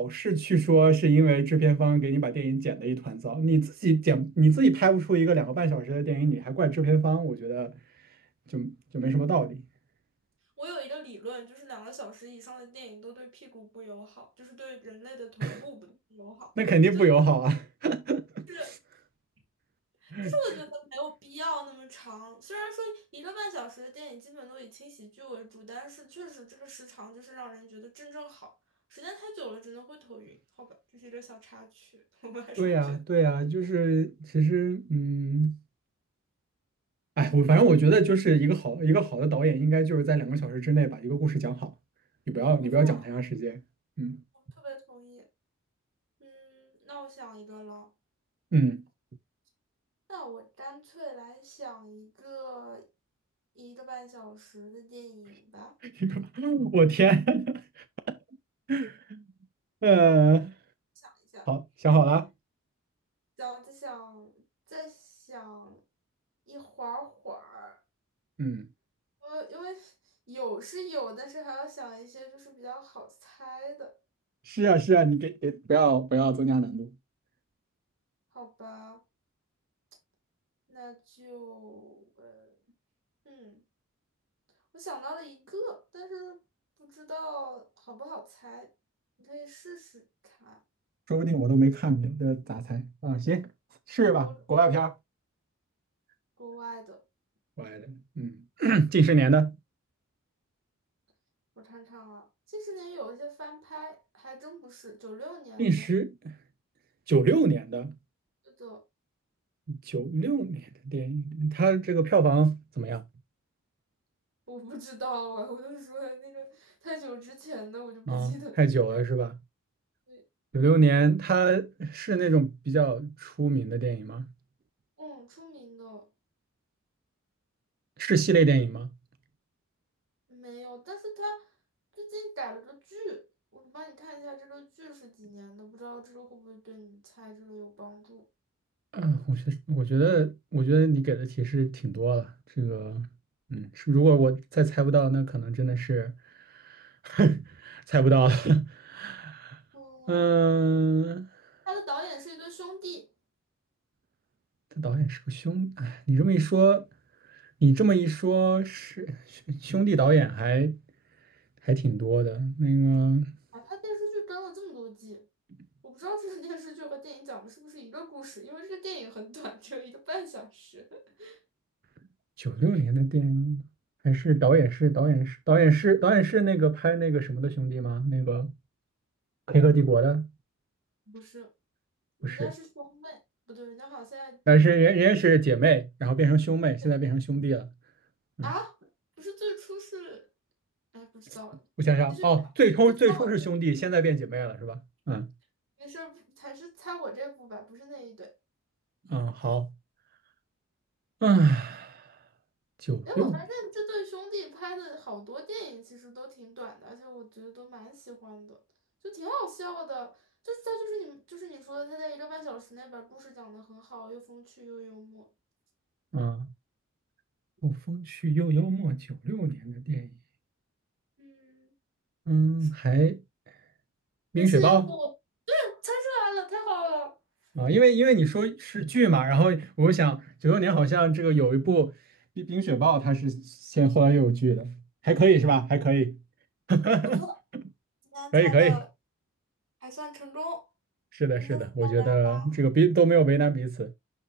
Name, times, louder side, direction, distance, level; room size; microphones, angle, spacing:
voice 1, 0.0-7.7 8.5-9.6 15.4-15.6 16.6-18.5 20.1-20.3 32.6-35.6 37.2-41.7 42.3-43.6 44.0-44.2 48.5-48.8 55.8-57.6 58.7-59.2 59.8-60.5 61.5-62.2 68.4-68.7 74.5-76.9 91.1-93.5 93.9-94.9 97.6-99.6 105.6-106.3 107.1-107.9 109.7-113.0 118.1-119.3 120.5-124.3 128.0-128.9 138.9-142.3 142.6-143.1 143.5-146.1 147.0-149.6 150.1-151.3 154.8-156.8 157.6-160.8 161.6-163.3 172.4-173.6 174.0-178.5 179.5-180.3 182.2-182.5 184.5-187.7 191.8-194.8 195.1-195.3 199.1-199.7 201.2-202.0 202.8-203.4 216.1-216.5 217.6-220.1 222.3-223.2 224.3-224.8 227.6-231.9 232.4-234.7 235.0-236.2 236.7-237.2 238.3-238.8 241.1-243.9, right 5 dB, 50° right, 0.4 m, -24 dB
voice 2, 10.6-16.5 16.9-17.0 18.5-18.7 20.0-28.5 28.9-30.7 30.9-33.0 42.6-42.9 44.6-45.3 46.2-47.9 50.1-52.8 53.6-55.7 61.0-61.5 61.9-62.0 63.4-64.3 64.7-65.0 65.3-65.8 66.5-67.8 69.2-69.9 70.3-73.9 78.3-79.0 80.7-82.5 83.3-83.6 84.7-86.4 86.8-88.7 89.2-90.6 94.2-94.3 96.4-97.0 101.6-105.9 108.5-108.8 114.5-118.5 118.9-119.0 120.1-120.2 125.0-126.0 130.3-131.5 132.0-133.2 133.5-138.2 149.7-150.5 151.7-153.1 163.5-165.2 165.8-171.4 181.1-181.5 182.2-183.2 183.5-184.4 184.8-184.9 186.8-186.9 188.4-188.7 189.2-190.3 190.9-191.6 192.1-192.2 193.1-193.3 195.8-198.3 203.0-208.6 209.0-210.2 210.4-215.3 221.2-221.7 224.3-225.1 225.5-227.1 237.1-237.3 238.1-238.8 239.8-240.6 241.3-242.4, right 2 dB, 70° right, 2.0 m, -39 dB
11.0 x 4.1 x 2.5 m
head